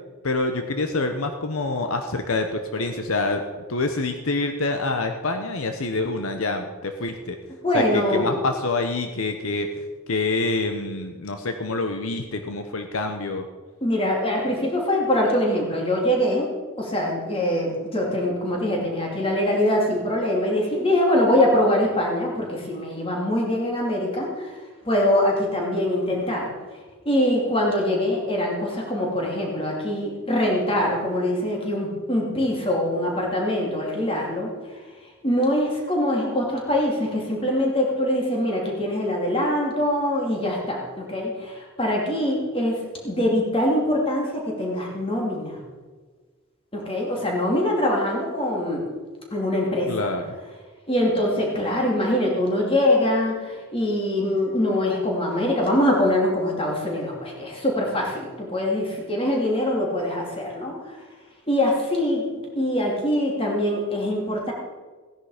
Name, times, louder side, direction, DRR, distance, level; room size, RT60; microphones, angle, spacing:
voice 1, 0.2-3.4 3.7-7.4 7.7-13.5 49.9-50.3, left 3 dB, 70° left, 6 dB, 0.9 m, -26 dB
voice 2, 7.6-8.4 13.8-16.5 16.8-24.6 24.8-26.5 27.0-34.5 35.2-45.6 46.7-48.9 49.3-50.1 50.9-61.0 61.5-64.5, left 1 dB, 25° left, -1 dB, 2.8 m, -23 dB
16.0 x 10.5 x 5.0 m, 1.4 s
head